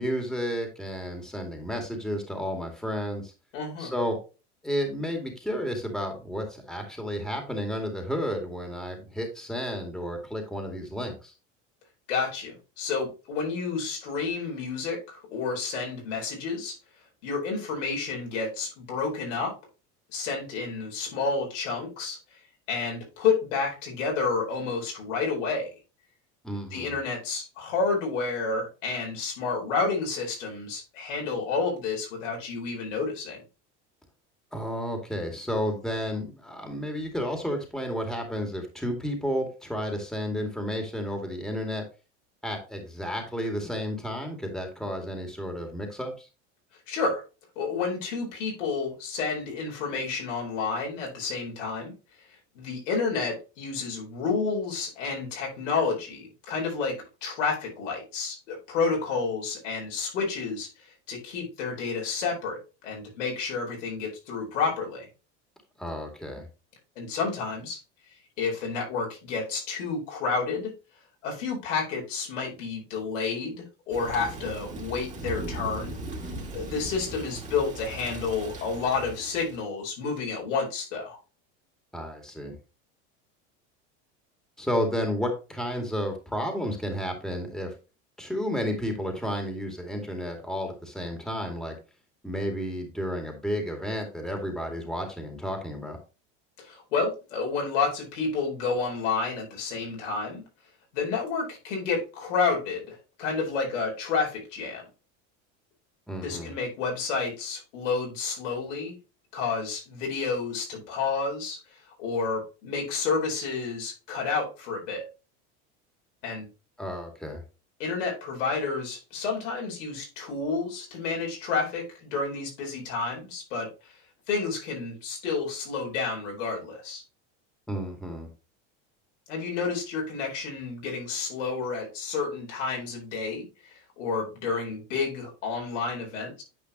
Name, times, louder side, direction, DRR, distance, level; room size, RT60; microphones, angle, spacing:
voice 1, 0.0-3.3 3.8-4.2 4.6-11.3 26.4-27.0 34.5-41.8 42.4-46.3 65.8-66.5 81.9-82.6 84.6-87.7 88.2-91.7 92.2-96.0 106.1-106.5 116.8-117.4 127.7-128.3, equal, ahead, 3 dB, 2.1 m, -32 dB
voice 2, 3.5-3.9 12.1-16.8 17.2-19.5 20.1-22.4 22.7-25.7 26.7-33.4 46.9-47.2 47.6-51.9 52.5-57.0 57.2-65.1 67.0-67.8 68.4-70.7 71.2-76.0 76.5-81.2 96.6-100.4 100.9-104.8 106.2-109.0 109.3-115.1 116.2-116.5 117.8-124.0 124.3-127.0 129.3-136.4, left 4 dB, 90° left, 0 dB, 4.4 m, -30 dB
Thunder / Rain, 73.9-79.6, right 2 dB, 20° right, 2.4 m, -38 dB
9.3 x 5.0 x 2.9 m, 0.31 s
supercardioid pair, 110°, 36 cm